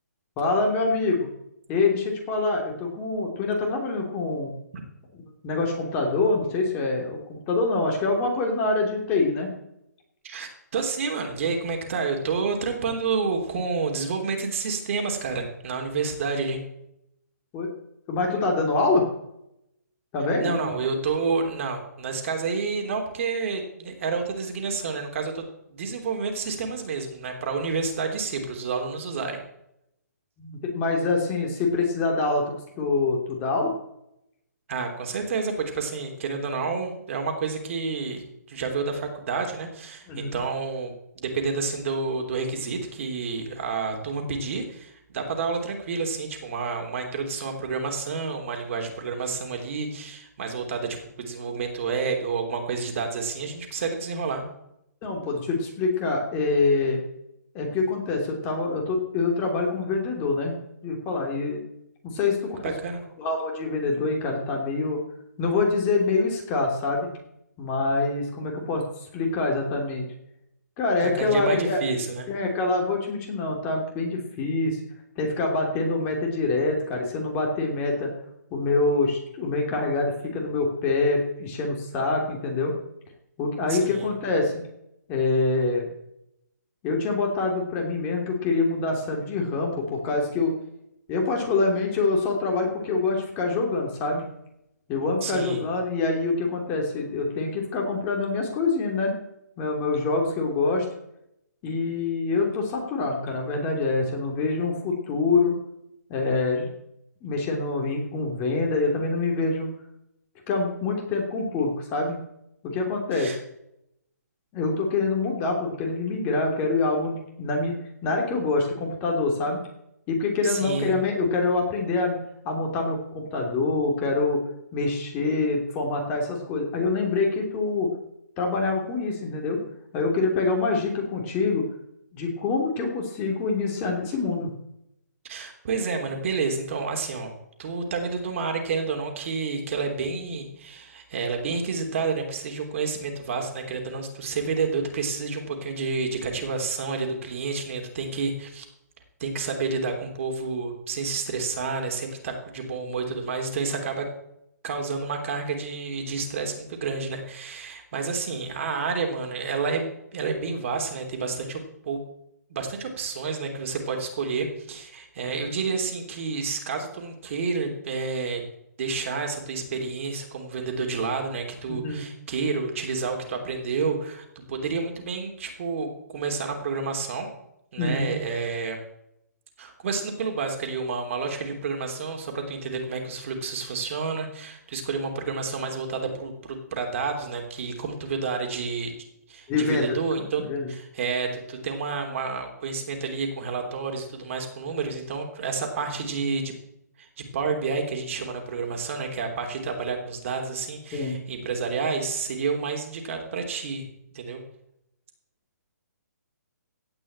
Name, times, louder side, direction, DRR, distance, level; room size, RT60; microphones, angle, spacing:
voice 1, 0.4-1.3 1.7-4.5 5.4-9.5 17.5-17.7 18.1-19.1 20.1-20.7 30.4-33.7 40.1-40.4 55.0-57.0 57.5-61.6 62.1-62.6 63.2-65.0 65.4-67.1 67.6-68.8 69.1-70.0 70.8-71.8 72.3-74.8 75.2-78.1 78.5-82.7 83.4-84.6 85.1-85.9 86.8-90.5 91.1-94.2 94.9-99.2 99.6-100.9 101.6-105.6 106.1-106.7 107.2-109.7 110.5-112.2 112.6-113.4 114.5-119.6 120.1-122.2 122.4-124.4 124.7-127.9 128.4-129.6 129.9-131.7 132.1-134.5 165.3-165.5 171.7-172.0 177.8-178.2 189.5-190.0 190.4-190.7 200.9-201.2, left 3 dB, 20° left, 1 dB, 3.0 m, -25 dB
voice 2, 10.2-16.6 20.4-29.4 34.7-54.4 62.6-63.0 71.0-72.3 83.7-84.1 95.2-95.6 113.1-113.4 120.4-120.9 135.3-137.3 137.6-148.6 149.2-154.0 154.6-162.0 162.5-168.4 168.8-177.3 177.7-178.8 179.6-188.9 189.3-190.4 190.7-196.5 197.0-203.8 204.1-204.4, right 4 dB, 45° right, 3 dB, 3.3 m, -29 dB
16.5 x 6.1 x 8.8 m, 0.79 s
hypercardioid pair, 155°, 10 cm